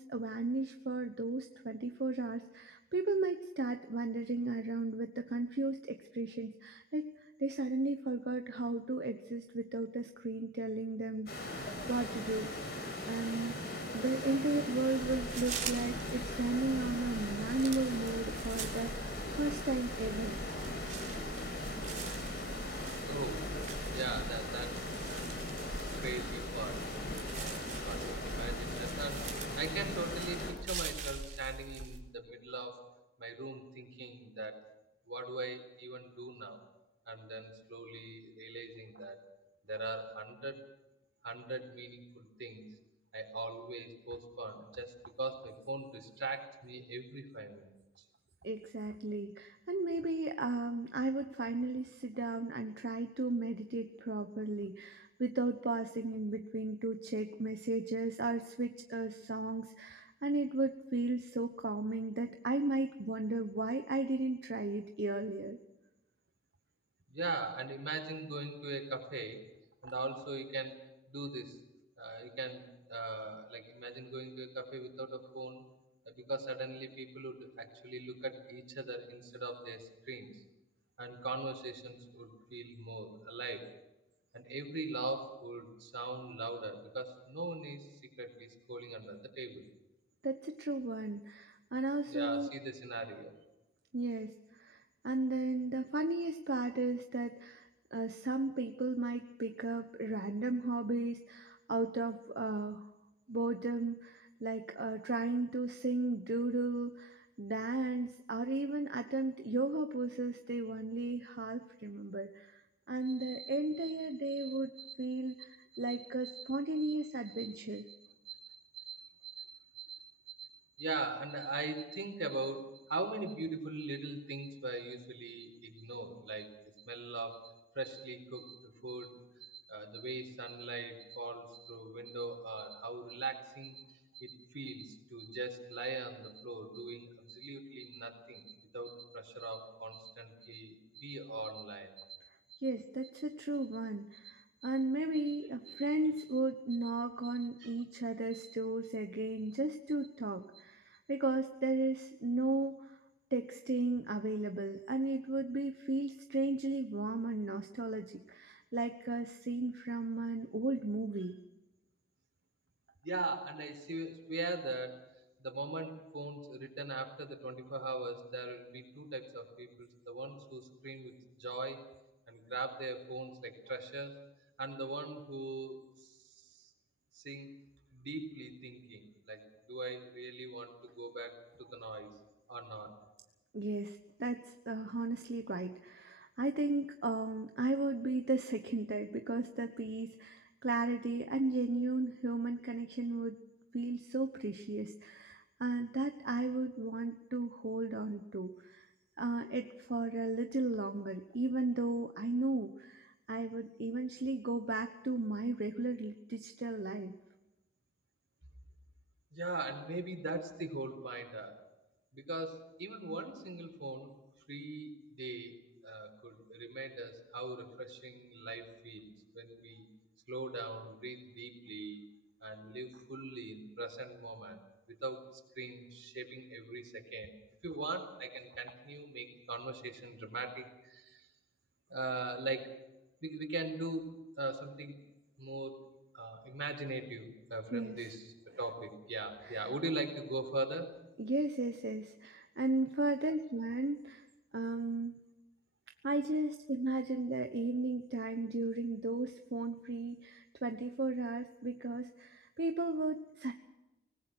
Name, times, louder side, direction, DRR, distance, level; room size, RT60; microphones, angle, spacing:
voice 1, 0.0-13.6 13.9-20.4 48.4-65.6 69.8-69.9 90.2-92.5 93.9-102.9 103.3-112.6 112.9-117.9 142.6-153.0 153.3-161.4 183.5-193.4 193.7-198.9 199.2-207.1 237.7-238.0 239.4-239.6 241.2-244.2 244.5-245.2 246.0-253.5, right 2 dB, 70° right, 7 dB, 1.1 m, -35 dB
sound 1, 11.3-30.5, left 1 dB, 55° left, 7.2 m, -40 dB
sound 2, 15.0-32.0, right 3 dB, 45° right, 3.9 m, -43 dB
voice 2, 23.1-23.5 23.9-25.3 26.0-26.8 27.4-29.3 29.5-32.8 33.2-34.6 35.1-36.6 37.1-39.2 39.6-40.7 41.2-42.6 43.1-47.7 48.0-48.1 67.1-69.4 69.8-70.7 71.1-71.6 72.0-75.6 76.0-80.4 81.0-83.6 84.3-87.9 88.2-89.6 92.1-93.3 113.0-113.9 114.3-115.0 115.4-115.5 115.7-117.0 117.3-118.0 118.2-126.5 126.8-133.8 134.1-142.2 142.5-142.6 144.2-144.3 144.6-144.7 145.1-145.4 145.7-145.9 146.8-146.9 147.2-147.7 148.3-148.5 150.5-150.6 163.0-165.0 165.4-171.1 171.4-171.8 172.3-174.1 174.6-176.7 177.1-177.5 177.9-181.3 181.6-182.1 182.5-182.9 209.3-211.6 212.1-214.1 214.5-215.5 215.8-219.9 220.3-222.0 222.4-227.3 227.6-231.3 231.9-232.6 233.2-234.1 234.4-234.9 235.4-235.8 236.1-238.3 238.6-240.9 243.2-243.3, right 2 dB, 90° right, 7 dB, 4.4 m, -41 dB
25.0 x 19.5 x 6.3 m, 0.94 s
head